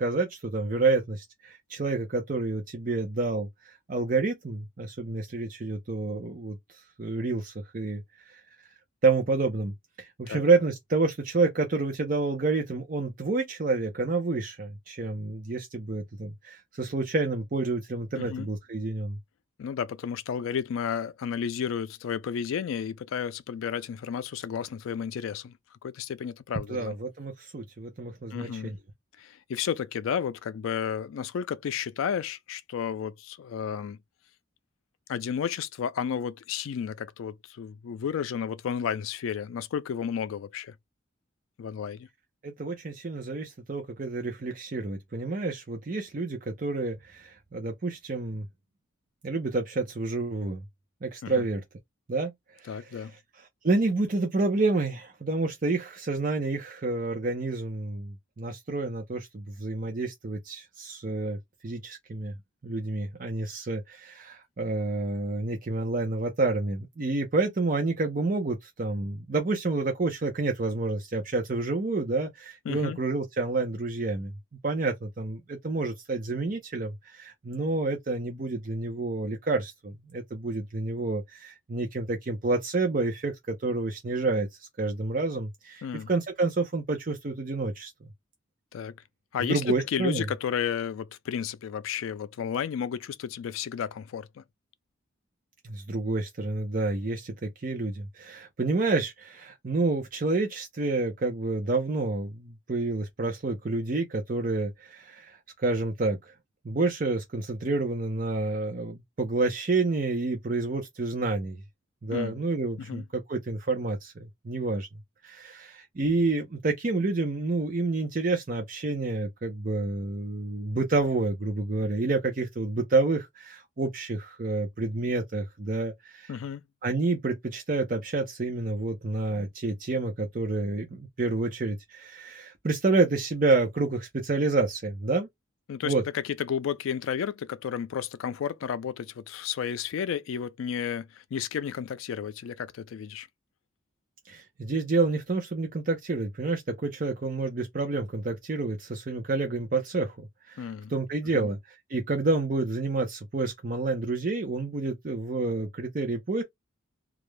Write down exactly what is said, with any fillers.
сказать, что там вероятность человека, который вот тебе дал алгоритм, особенно если речь идет о вот рилсах и тому подобном. В общем, Так. вероятность того, что человек, которого те дал алгоритм, он твой человек, она выше, чем если бы это там со случайным пользователем интернета Мгм. был соединен. Ну да, потому что алгоритмы а анализируют твое поведение и пытаются подбирать информацию согласно твоим интересам. В какой-то степени это правда, Да, да. в этом их суть, в этом их Мгм. назначение. И всё-таки, да, вот как бы насколько ты считаешь, что вот, эм одиночество, оно вот сильно как-то вот в выражено вот в онлайн-сфере? Насколько его много вообще в онлайне? Это очень сильно зависит от того, как это рефлексировать. Понимаешь, вот есть люди, которые, э, допустим, любят общаться вживую, Мгм. экстраверты, да? Так, да. Для них будет это проблемой, потому что их сознание, их, э, организм настроен на то, чтобы взаимодействовать с физическими людьми, а не с, э, некими онлайн-аватарами. И поэтому они как бы могут там допустим, у такого человека нет возможности общаться вживую, да, и он Мгм. окружился онлайн-друзьями. Понятно, там это может стать заменителем, но это не будет для него лекарством. Это будет для него неким таким плацебо, эффект которого снижается с каждым разом, и в М. конце концов он почувствует одиночество. Так. А С есть ли другой такие люди, стороны которые вот в принципе вообще вот в онлайне могут чувствовать себя всегда комфортно? С другой стороны, да, есть и такие люди. Понимаешь, ну, в человечестве как бы давно появилась прослойка людей, которые, скажем так, больше сконцентрированы на поглощении и производстве знаний, да, М. ну или, в общем, Мгм. какой-то информации, неважно. И таким людям, ну, им не интересно общение как бы бытовое, грубо говоря, или о каких-то вот бытовых общих, э, предметах, да. Мгм. Они предпочитают общаться именно вот на те темы, которые в первую очередь представляют из себя круг их специализации, да. Ну, то есть это Вот. какие-то глубокие интроверты, которым просто комфортно работать вот в своей сфере и вот не ни с кем не контактировать, или как ты это видишь? Здесь дело не в том, чтобы не контактировать. Понимаешь, такой человек, он может без проблем контактировать со своими коллегами по цеху. В М. том-то и Мгм. дело. И когда он будет заниматься поиском онлайн-друзей, он будет в критерии пои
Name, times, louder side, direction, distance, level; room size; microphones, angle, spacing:
voice 1, 0.0-8.4 9.0-19.2 26.7-28.8 42.4-48.5 49.2-50.6 51.0-51.6 52.1-53.0 53.6-61.4 61.6-62.3 62.6-74.3 74.6-87.9 89.4-90.3 95.6-106.3 106.6-111.6 112.0-114.9 115.2-126.3 126.8-135.3 135.8-136.0 144.3-156.4, right 3 dB, 40° right, 0.5 m, -29 dB
voice 2, 18.2-18.5 19.6-25.5 25.8-26.9 28.3-28.7 29.2-34.0 35.1-40.8 41.6-42.1 51.2-51.5 52.7-53.1 72.7-73.0 85.8-86.1 88.7-88.9 89.3-94.4 112.1-112.4 112.8-113.0 126.3-126.6 135.7-143.3 150.6-150.9 151.3-151.5, left 7 dB, 75° left, 0.3 m, -32 dB
2.4 x 2.1 x 3.1 m
head